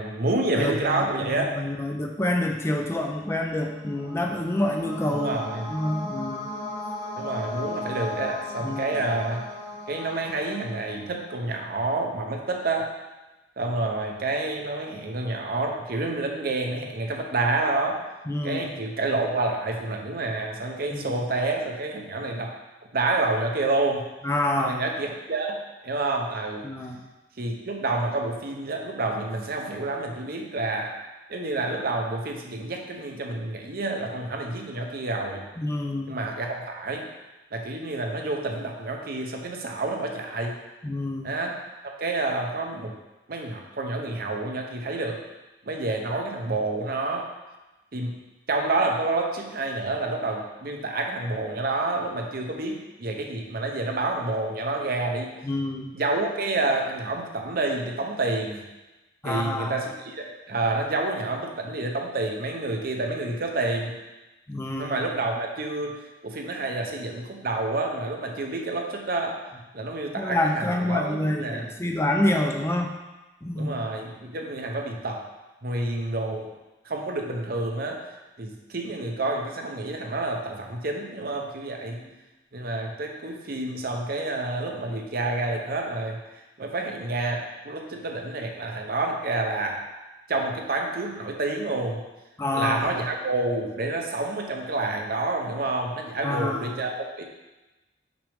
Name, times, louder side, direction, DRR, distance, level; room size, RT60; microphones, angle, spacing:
voice 1, 0.0-1.5 5.1-5.7 7.2-9.4 9.9-12.9 13.6-18.0 18.4-22.5 22.9-24.0 24.6-25.6 25.8-26.6 27.4-30.9 31.3-35.4 36.1-37.1 37.5-40.5 41.2-41.6 41.8-42.9 43.3-45.2 45.6-47.3 47.9-48.1 48.5-55.3 55.9-58.6 59.2-63.9 64.8-69.4 69.7-71.7 73.5-75.2 75.6-76.5 76.8-78.0 78.4-82.0 82.5-86.2 86.6-89.8 90.3-92.0 92.5-97.2, right 2 dB, 55° right, 2 dB, 0.8 m, -28 dB
voice 2, 0.6-5.4 5.7-6.5 8.6-8.9 18.3-18.7 20.9-21.1 24.2-24.8 26.6-27.0 35.6-36.1 40.8-41.3 55.4-55.9 59.2-59.8 64.5-64.9 70.1-72.9 73.4-73.7 92.4-92.9 96.2-96.7, left 1 dB, 15° left, 2 dB, 0.5 m, -27 dB
sound 1, 3.5-11.3, left 2 dB, 65° left, 1.7 m, -36 dB
6.1 x 5.1 x 3.5 m, 1.1 s
head